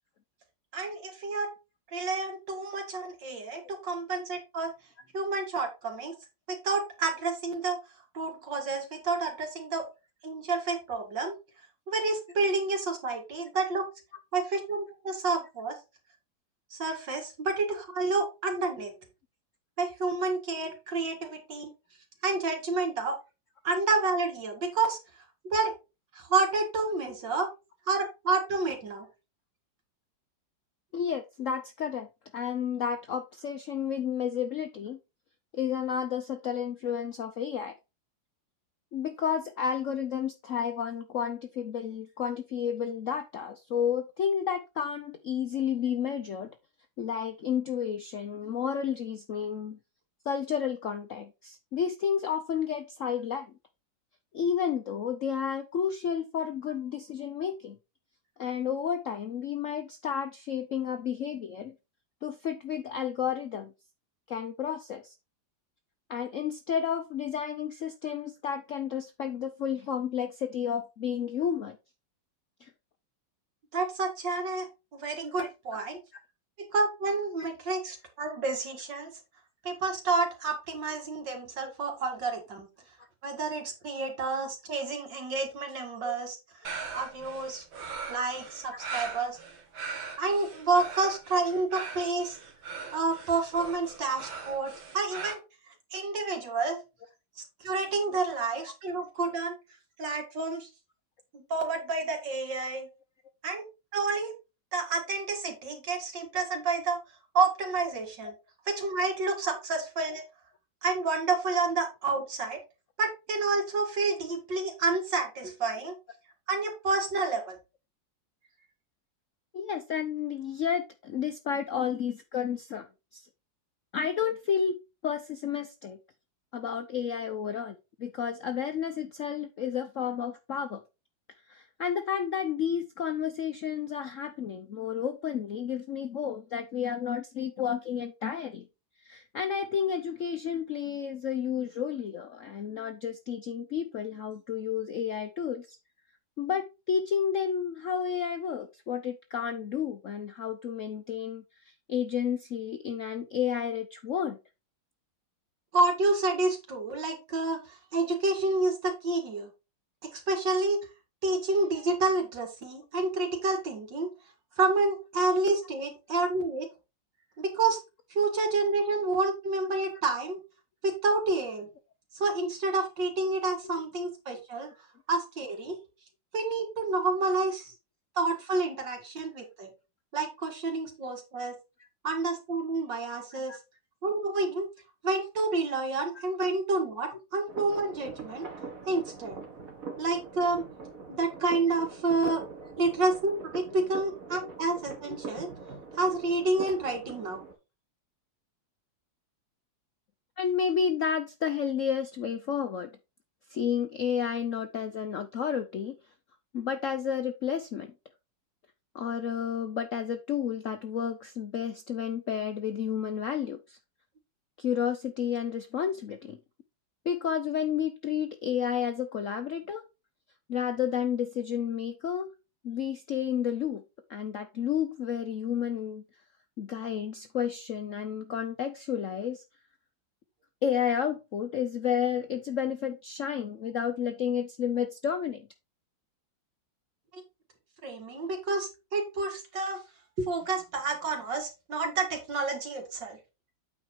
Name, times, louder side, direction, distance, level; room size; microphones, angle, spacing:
voice 1, 0.7-1.5 1.9-4.7 5.1-6.1 6.5-7.8 8.1-9.8 10.2-11.4 11.9-13.8 14.3-15.8 16.7-18.9 19.8-21.7 22.2-23.2 23.6-25.0 25.5-25.7 26.1-27.5 27.9-29.1 73.7-76.0 76.6-79.1 79.6-82.7 83.2-86.4 86.9-87.6 88.1-89.4 90.2-92.4 92.9-95.4 95.9-96.8 97.6-99.6 100.0-100.7 101.3-102.9 103.4-103.6 103.9-104.3 104.7-107.0 107.3-108.3 108.7-110.2 110.8-112.6 113.0-116.0 116.5-117.6 155.7-159.5 160.0-160.8 161.2-164.1 164.6-166.7 167.4-167.8 168.1-170.4 170.8-171.7 172.1-174.7 175.1-175.8 176.3-177.7 178.2-179.7 180.1-181.6 182.0-183.6 184.0-184.7 185.0-188.5 188.9-189.4 190.0-190.6 191.1-192.4 192.8-195.5 196.0-197.4 237.8-239.8 240.2-243.2, right 3 dB, 65° right, 2.8 m, -29 dB
voice 2, 30.9-32.1 32.3-35.0 35.5-37.8 38.9-46.5 47.0-49.8 50.3-53.5 54.3-57.8 58.4-61.7 62.2-63.7 64.3-65.1 66.1-71.8 72.6-72.7 75.4-75.5 86.0-86.1 98.1-98.2 108.2-108.3 119.5-122.9 123.1-123.2 123.9-124.8 125.0-126.0 126.5-130.8 131.5-138.6 139.0-145.8 146.4-154.4 173.6-173.8 183.3-183.6 194.4-194.5 200.4-202.9 203.5-206.0 206.5-207.9 208.9-213.8 214.6-216.4 217.0-219.8 220.5-222.3 222.6-223.8 224.1-226.0 226.6-229.4 230.6-235.5, left 8 dB, 70° left, 0.7 m, -31 dB
Panting Male, 86.6-95.3, right 5 dB, 85° right, 2.4 m, -40 dB
sound 1, 187.5-197.5, right 4 dB, 45° right, 2.0 m, -43 dB
8.6 x 4.7 x 4.5 m
omnidirectional pair, 2.1 m